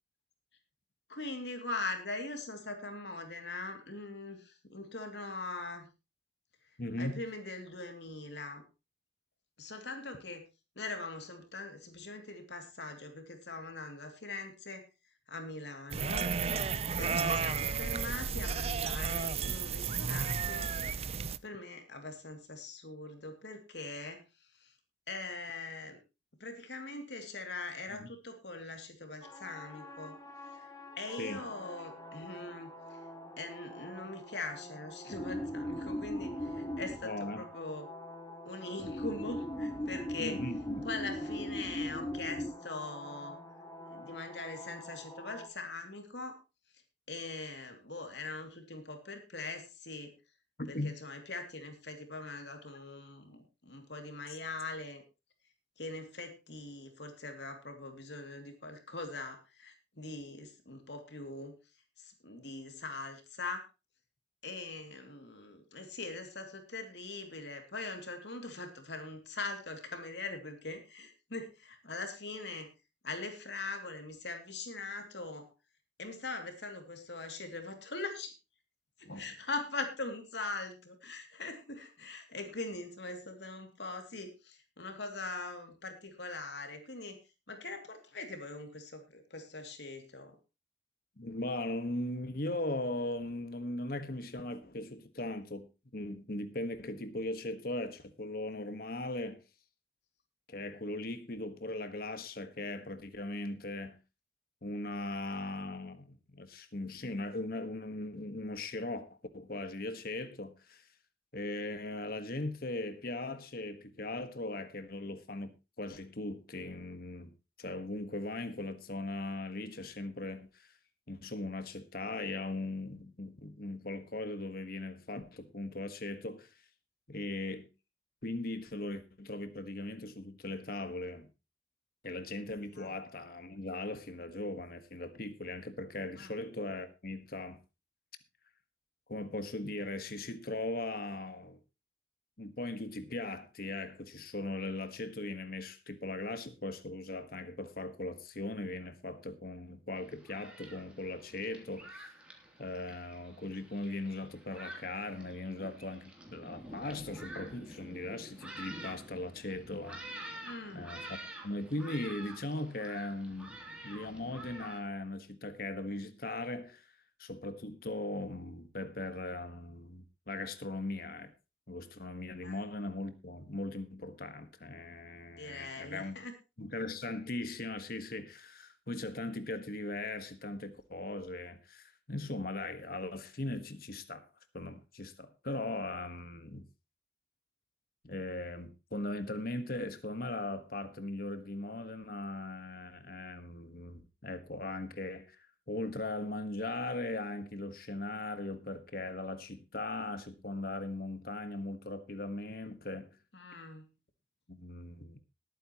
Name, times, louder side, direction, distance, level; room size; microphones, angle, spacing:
voice 1, 1.1-5.9 7.0-8.6 9.6-10.5 10.8-14.9 15.3-16.3 17.0-20.7 21.4-24.7 25.1-26.0 26.4-30.2 30.5-30.7 31.0-33.0 33.4-37.9 38.4-40.4 40.8-43.4 43.9-46.4 47.1-50.1 50.7-55.0 55.8-61.5 62.0-63.7 64.4-72.7 73.0-75.5 76.0-78.3 79.0-87.2 87.5-90.4 132.7-133.0 136.2-136.3 160.4-160.9 172.4-172.6 175.4-176.3 203.3-203.9, left 3 dB, 75° left, 2.6 m, -42 dB
voice 2, 6.8-7.2 16.4-16.7 28.0-28.1 31.2-31.4 37.0-37.4 40.2-40.8 50.6-51.0 91.2-99.4 100.5-104.0 104.6-109.1 109.3-110.8 111.3-117.3 117.6-120.7 121.1-126.5 127.1-127.7 128.2-131.3 132.0-137.6 139.1-141.6 142.4-152.0 152.6-160.0 160.7-161.2 161.4-163.5 163.8-166.9 167.2-171.3 171.7-176.2 176.6-184.3 184.5-186.7 188.0-195.4 195.7-203.1 204.5-205.2, left 2 dB, 55° left, 1.5 m, -39 dB
sound 1, 15.9-21.4, right 6 dB, 35° right, 0.5 m, -33 dB
sound 2, 29.2-45.5, left 1 dB, 20° left, 2.1 m, -41 dB
Thunderstorm, 150.0-164.8, right 1 dB, 5° right, 2.9 m, -48 dB
20.5 x 9.1 x 3.0 m
head